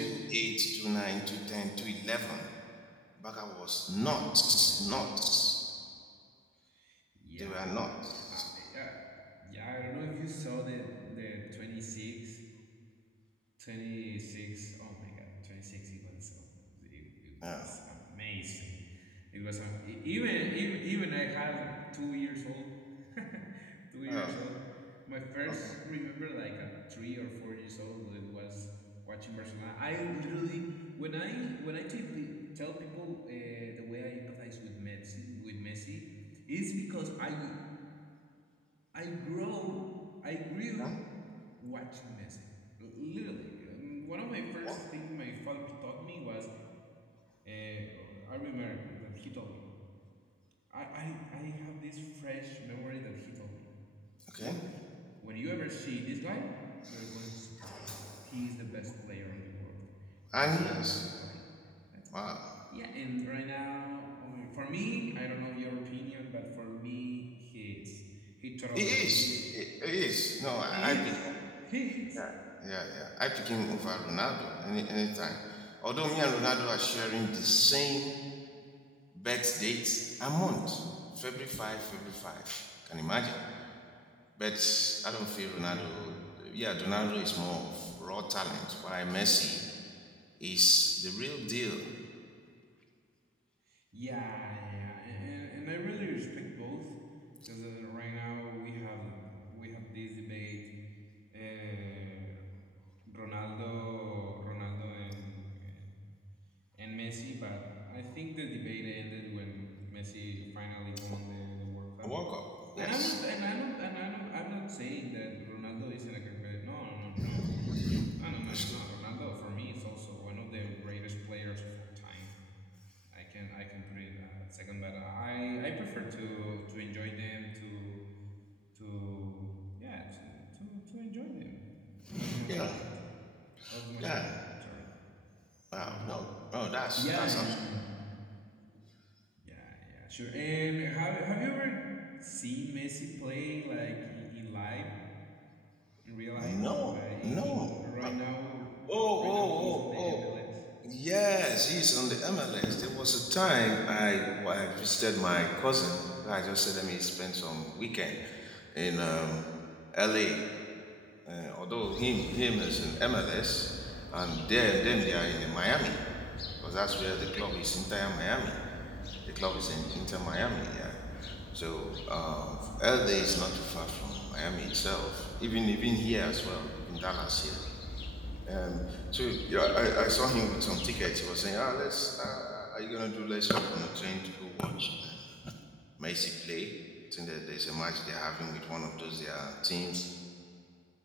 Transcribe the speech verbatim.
eight to nine to ten to eleven. Baka was not, not. Yeah. They were not. Yeah. yeah, I don't know if you saw the, the twenty-six, twenty-six, oh my god, twenty-six, it was, so, it, it was yeah. amazing. It was, even, even, even I had two years old, two years oh. old. My first, okay. remember like at three or four years old, it was watching Barcelona. I literally, when I when I tell, tell people uh, the way I empathize with Messi, with Messi, it's because I I grow, I grew huh? watching Messi. Literally, um, one of my first what? things my father taught me was, uh, I remember that he told me. I, I I have this fresh memory that he told me. Okay. When you ever see this guy, you're going to see he is the best player in the world. And he is. Wow. Yeah, and right now, for me, I don't know your opinion, but for me, he is. He totally He is. He is. No, I, I pick him. Yeah, yeah, yeah. I pick him over Ronaldo any anytime. Although me and Ronaldo are sharing the same birth date a month, February fifth, February fifth. Can you imagine? But I don't feel Ronaldo. Yeah, Ronaldo is more of raw talent, while Messi is the real deal. Yeah, yeah, and, and I really respect both because uh, right now we have we have this debate. Uh, Ronaldo, Ronaldo, and and Messi, but I think the debate ended when Messi finally won the, the World Cup. World Cup. Yes. And I'm not, and I'm not, and I'm not, I'm not saying that Ronaldo isn't a great player. No, no, no, no, no, no, no. Ronaldo for me is also one of the greatest players of all time. I can, I can put it uh, second, but I, I prefer to, to enjoy them, to, to, yeah, to, to, to enjoy them. Yeah. Yeah. Sorry. Wow. No, no, that's yeah. That's awesome. Yeah, yeah, sure. And have, have you ever see Messi play like in live, in real life? No, like, no. Right now. Oh, right oh, now oh, oh. Yes, he's on the M L S. There was a time I, I visited my cousin. I just said, let me spend some weekend in um, L A. Uh, although him, him is in M L S, and there, then they are in Miami, because that's where the club is, Inter Miami. The club is in Inter Miami, yeah. So um, L A is not too far from Miami itself, even even here as well, in Dallas here. Um, so yeah, I, I saw him with some tickets. He was saying, "Ah, let's. Uh, are you gonna do? Let's hop on a train to go watch Messi play." I think that there's a match they're having with one of those their teams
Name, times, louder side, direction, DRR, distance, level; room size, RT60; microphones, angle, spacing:
voice 1, 0.0-2.5 3.2-5.6 7.4-8.5 17.4-17.8 24.1-24.3 25.5-25.6 40.8-40.9 44.6-44.8 54.3-54.6 56.9-58.3 60.3-61.0 62.1-62.5 68.8-69.3 69.5-71.0 72.2-72.3 72.6-78.2 79.1-80.8 81.1-83.6 84.4-86.1 86.4-89.6 90.4-91.9 112.0-112.4 112.8-113.1 117.2-118.1 118.5-118.8 132.1-132.8 133.6-134.3 135.7-136.3 136.5-137.4 146.4-146.9 147.2-147.7 148.0-148.1 148.9-150.2 150.8-159.4 159.9-160.4 161.3-165.9 166.6-168.6 169.4-177.6 178.5-185.5 186.0-186.7 187.1-190.2, equal, 5° left, 1 dB, 1.9 m, -33 dB
voice 2, 4.0-4.8 6.8-9.1 9.4-12.4 13.6-16.5 16.8-22.7 23.0-24.6 25.1-28.7 29.1-36.0 36.5-37.5 38.9-39.8 40.2-41.0 41.6-42.4 42.8-46.5 47.4-49.6 50.7-53.6 54.4-54.7 55.2-56.5 56.9-59.8 60.3-61.3 61.9-62.3 62.7-68.0 68.4-69.3 70.7-71.1 71.6-72.2 85.6-86.0 93.9-96.9 97.4-100.6 101.3-102.4 103.1-106.0 106.8-112.1 112.8-117.5 118.2-122.3 123.1-128.0 128.8-131.7 132.2-132.9 133.7-134.9 135.7-136.2 137.0-137.9 138.7-138.8 139.4-145.0 146.0-148.8 149.2-150.5 169.8-170.5, right 1 dB, 50° right, 1 dB, 3.0 m, -41 dB
sound 1, 161.8-181.1, left 1 dB, 55° left, 2.2 m, -42 dB
25.0 x 14.5 x 8.2 m, 2.3 s
head